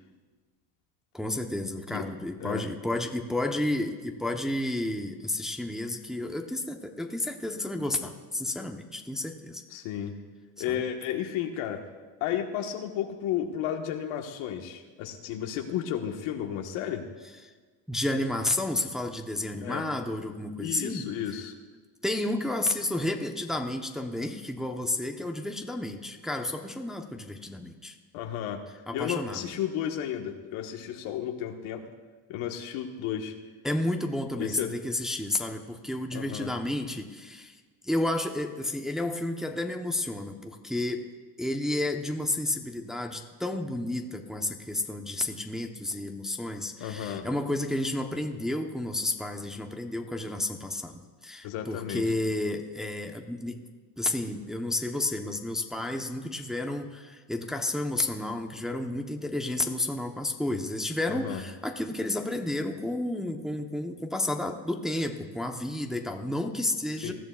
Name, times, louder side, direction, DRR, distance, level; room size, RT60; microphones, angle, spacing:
voice 1, 1.1-9.6 10.7-10.8 17.9-21.1 22.0-27.9 28.9-29.5 33.6-37.6 37.8-41.1 41.4-53.6 54.0-67.1, left 1 dB, ahead, 3 dB, 0.8 m, -31 dB
voice 2, 9.7-10.2 10.6-11.9 12.2-17.1 19.6-19.9 20.6-21.5 28.1-28.7 28.9-31.8 32.3-33.3 34.4-34.7 36.1-36.5 46.8-47.3 51.4-52.0 61.1-61.4 67.0-67.1, left 10 dB, 75° left, 4 dB, 1.5 m, -33 dB
20.0 x 13.5 x 2.4 m, 1.4 s
supercardioid pair, 105°, 49 cm